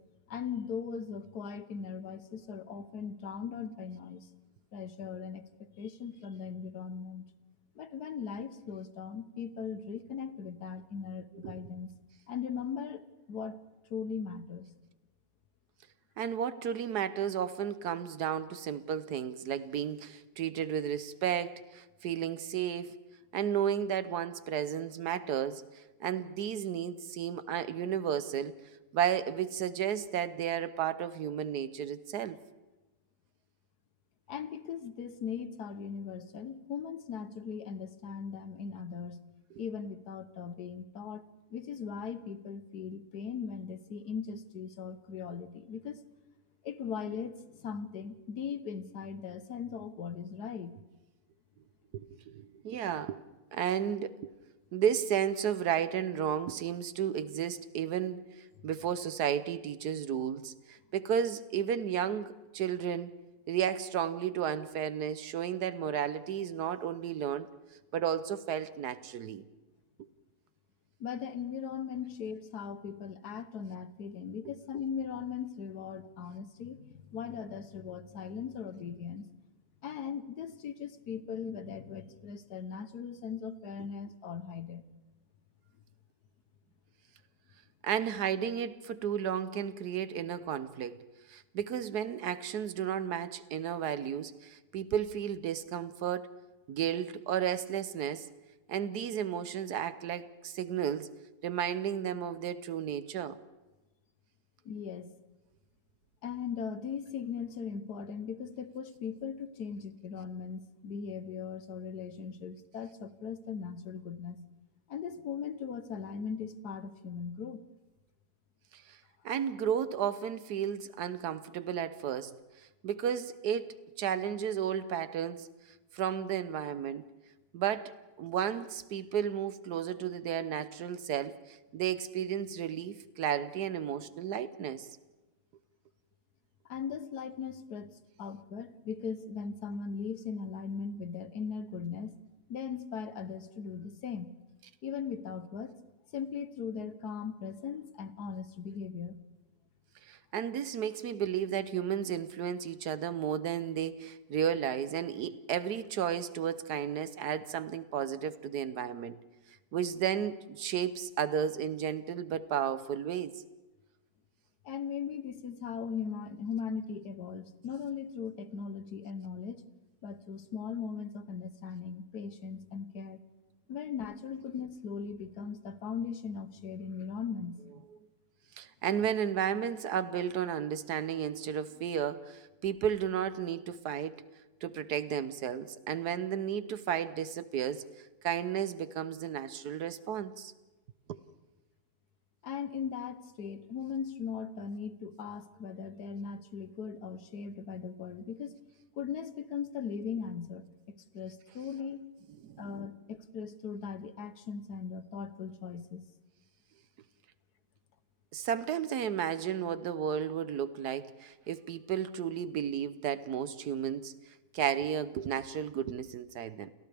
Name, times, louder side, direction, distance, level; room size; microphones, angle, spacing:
voice 1, 0.3-4.3 4.7-7.2 7.7-11.9 12.3-13.6 13.9-14.7 34.3-39.2 39.6-41.2 41.5-46.0 46.6-50.8 71.0-79.3 79.8-84.8 104.6-105.1 106.2-114.4 114.9-117.6 136.7-142.2 142.5-144.3 144.8-145.8 146.1-149.2 164.6-169.6 170.0-173.2 173.7-177.6 192.4-198.6 199.0-202.1 202.6-206.0, left 6 dB, 85° left, 1.6 m, -39 dB
voice 2, 16.2-22.9 23.3-28.6 28.9-32.4 39.5-39.6 51.9-53.2 53.5-54.3 54.7-58.2 58.6-63.1 63.5-67.5 67.9-69.4 87.8-91.0 91.3-96.3 96.7-98.3 98.7-101.1 101.4-103.4 118.7-119.0 119.2-122.3 122.8-125.5 125.9-127.0 127.5-134.9 150.0-159.2 159.7-163.3 178.6-184.2 184.6-187.8 188.2-190.5 191.1-191.2 202.4-202.8 208.3-214.1 214.5-216.7, right 9 dB, 85° right, 1.4 m, -33 dB
30.0 x 27.5 x 3.5 m
omnidirectional pair, 1.7 m